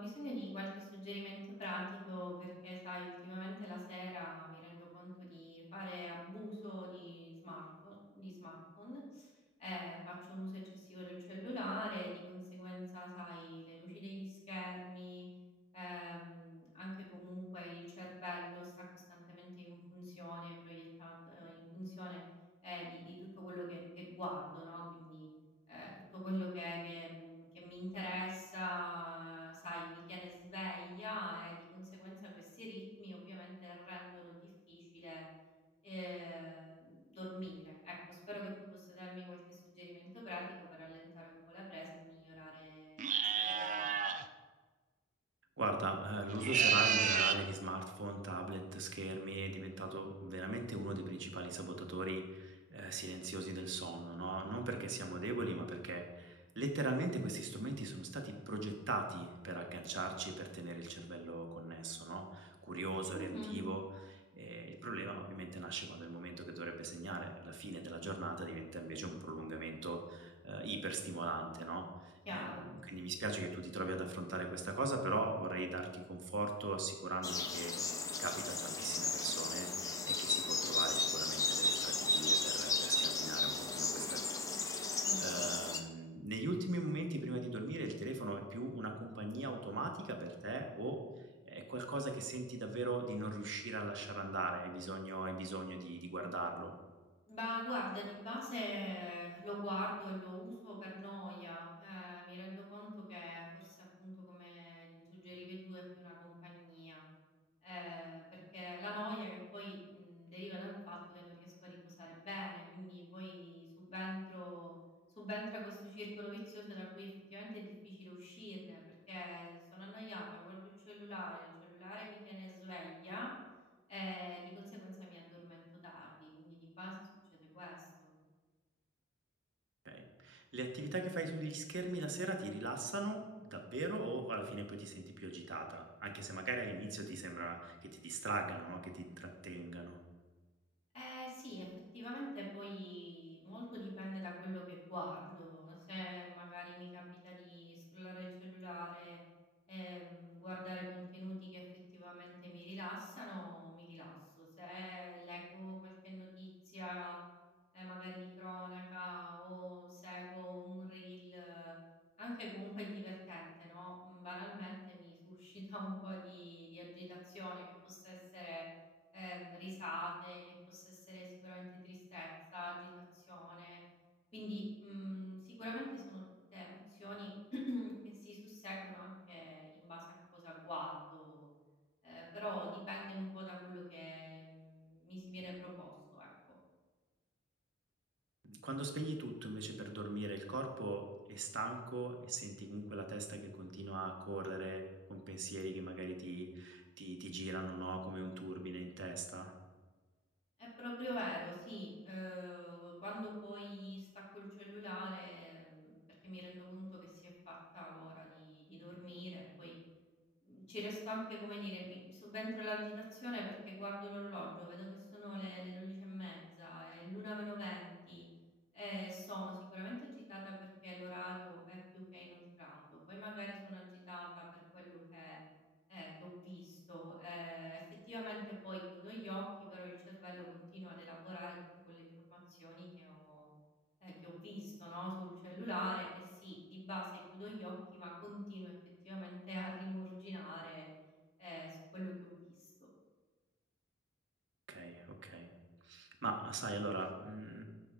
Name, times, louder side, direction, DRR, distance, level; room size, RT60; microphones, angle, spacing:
voice 1, 0.0-9.3 9.6-15.3 15.7-22.2 22.6-25.3 25.7-35.2 35.8-43.9 63.1-63.6 72.3-72.6 85.0-85.3 97.3-107.0 107.6-114.7 115.2-118.8 119.1-123.3 123.9-126.9 127.3-128.1 140.9-141.7 141.9-149.2 149.7-151.6 151.9-157.2 157.7-161.7 162.2-168.6 169.1-173.8 174.3-176.2 176.5-180.0 180.3-181.5 182.0-186.6 200.6-209.7 210.4-218.3 218.7-220.6 220.8-224.5 224.7-225.4 225.9-233.5 234.0-238.7 239.0-240.9 241.4-242.7, equal, 35° left, -5 dB, 2.9 m, -46 dB
sound 1, 43.0-44.2 46.3-47.4, right 7 dB, 40° right, 0.5 m, -31 dB
voice 2, 45.6-72.6 72.9-91.0 91.4-96.7 129.8-140.0 188.4-194.8 195.1-199.5 244.7-245.5 245.8-247.6, right 2 dB, 80° right, 4 dB, 1.2 m, -40 dB
sound 2, 77.2-85.8, left 3 dB, 20° left, 0.6 m, -35 dB
13.0 x 5.6 x 3.7 m, 1.3 s
head